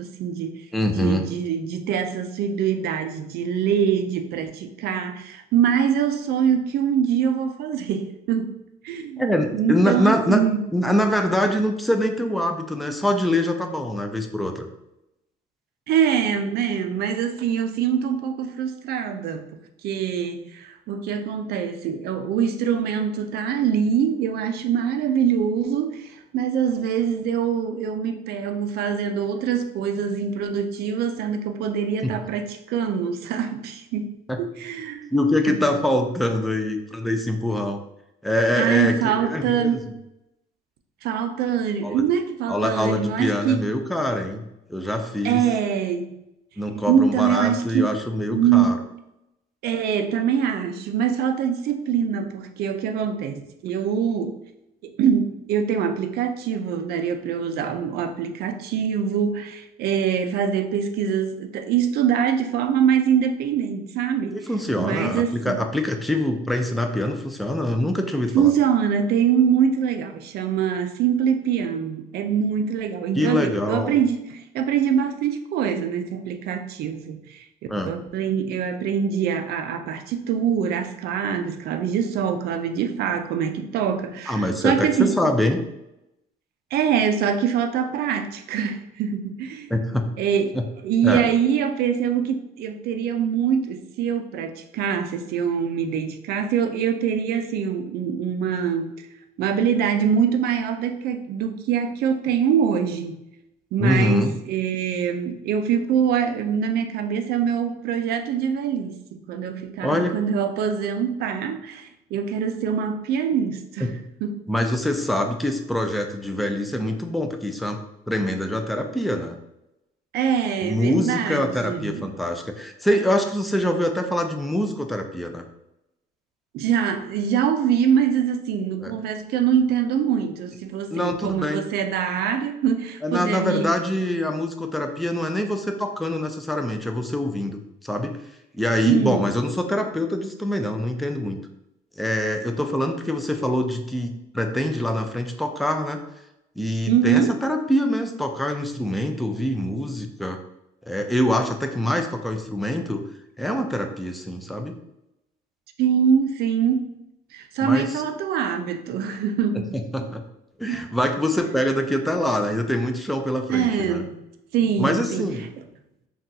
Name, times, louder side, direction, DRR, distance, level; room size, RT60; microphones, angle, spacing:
voice 1, 0.0-0.5 0.9-8.5 8.8-10.6 15.9-19.5 19.8-35.1 35.5-35.7 38.6-39.8 41.0-43.7 45.2-46.1 46.8-47.9 48.3-48.8 49.6-54.4 55.0-64.4 64.8-65.6 68.3-77.4 77.9-85.2 86.7-90.6 90.8-98.9 99.4-103.2 103.7-109.0 109.3-113.9 114.2-114.5 120.1-122.1 126.5-133.7 138.8-139.3 146.9-147.4 155.8-156.9 157.3-159.7 160.7-160.9 163.5-164.2 164.5-165.3, right 8 dB, 70° right, 7 dB, 0.4 m, -24 dB
voice 2, 0.7-1.3 9.2-10.4 10.7-14.7 32.0-32.1 34.3-34.4 35.1-37.8 38.2-39.8 41.8-42.0 42.5-44.4 44.7-45.4 46.6-48.8 64.3-68.5 73.1-74.0 77.7-77.9 84.3-85.6 89.7-90.1 90.5-90.6 91.0-91.2 103.8-104.3 109.8-110.1 113.8-113.9 114.5-117.8 118.1-119.4 120.6-125.4 128.8-128.9 130.9-131.6 133.0-138.2 138.5-141.4 142.0-146.0 146.6-150.4 150.9-153.0 153.4-154.7 157.6-158.0 159.7-160.2 160.6-164.1 164.8-165.4, left 1 dB, ahead, 4 dB, 0.3 m, -24 dB
3.7 x 2.3 x 2.7 m, 0.87 s
cardioid pair, 110°, 17 cm